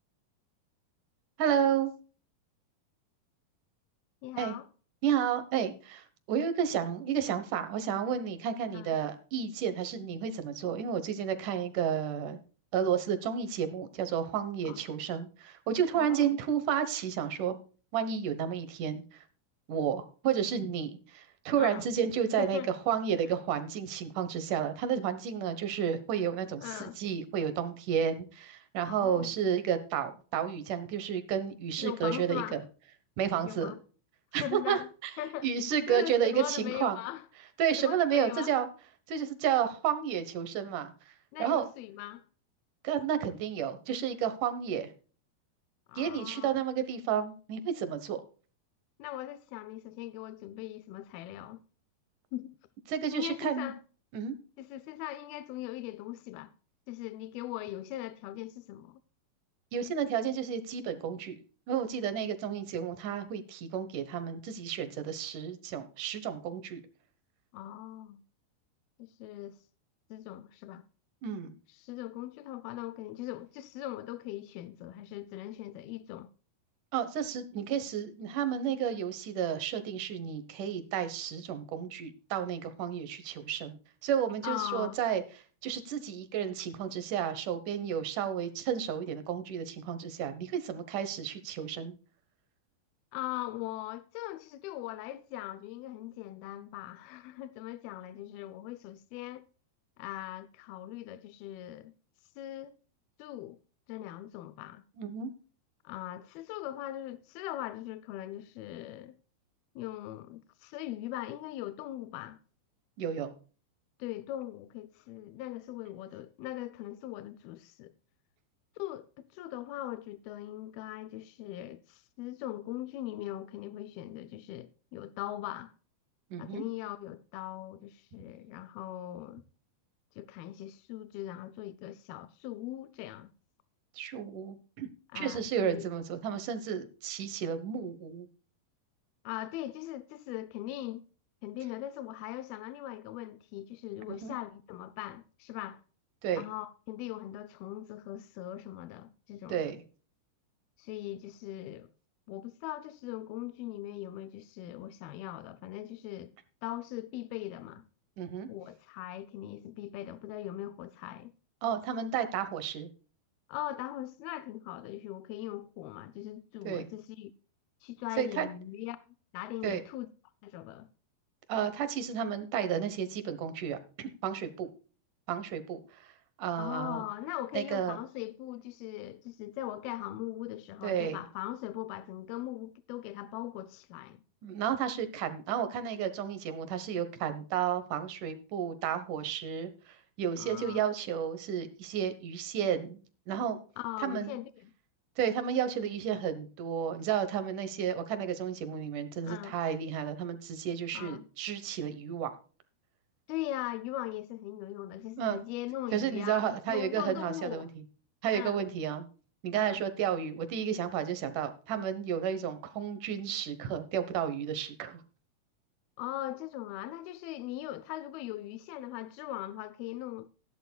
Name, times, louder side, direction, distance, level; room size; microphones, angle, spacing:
voice 1, 1.4-1.9 4.4-4.5 5.0-12.4 12.7-17.6 17.9-19.2 19.7-22.6 22.9-32.6 33.2-33.7 34.3-35.1 35.4-37.0 37.6-38.7 39.1-40.9 41.4-41.7 42.8-44.9 46.0-48.2 52.9-53.7 54.1-54.3 59.7-61.3 61.7-66.8 71.2-71.6 76.9-85.2 85.6-92.0 105.0-105.3 113.0-113.3 126.3-126.6 134.0-134.9 135.1-138.3 144.2-144.3 146.2-146.4 149.5-149.8 158.2-158.5 161.6-162.9 166.6-166.9 168.2-168.5 169.6-169.8 171.5-174.7 175.3-176.1 176.4-177.0 177.5-178.0 180.8-181.2 184.4-193.0 193.3-193.6 194.0-194.3 195.2-202.3 205.2-205.4 205.9-207.7 208.2-209.1 209.4-215.0, right 8 dB, 65° right, 2.4 m, -32 dB
voice 2, 4.2-4.7 8.7-9.0 14.6-14.8 15.9-16.3 21.6-21.9 22.4-22.7 26.6-27.0 28.8-29.3 31.8-32.6 33.4-33.8 34.4-34.9 35.2-35.5 35.9-37.3 37.8-38.5 41.3-42.3 45.9-46.5 49.0-51.6 52.3-52.6 53.1-53.8 54.6-56.5 56.9-59.0 67.5-68.2 69.0-69.6 70.1-70.8 71.7-76.3 84.4-85.0 93.1-99.5 100.0-101.9 102.4-102.7 103.2-103.6 103.9-104.9 105.8-109.2 109.8-112.4 114.0-117.9 118.8-125.7 126.4-129.4 130.2-133.3 135.1-135.9 139.3-141.0 141.4-145.8 146.4-149.7 150.8-151.9 152.3-156.3 156.6-157.9 158.5-161.3 163.5-167.3 167.8-169.0 169.3-170.1 170.4-170.9 176.6-184.2 190.4-190.9 193.8-194.7 199.2-199.6 200.9-201.3 203.3-207.7 208.3-208.6 209.5-209.8 216.0-220.3, left 14 dB, 80° left, 2.5 m, -40 dB
16.0 x 11.0 x 2.3 m
omnidirectional pair, 4.4 m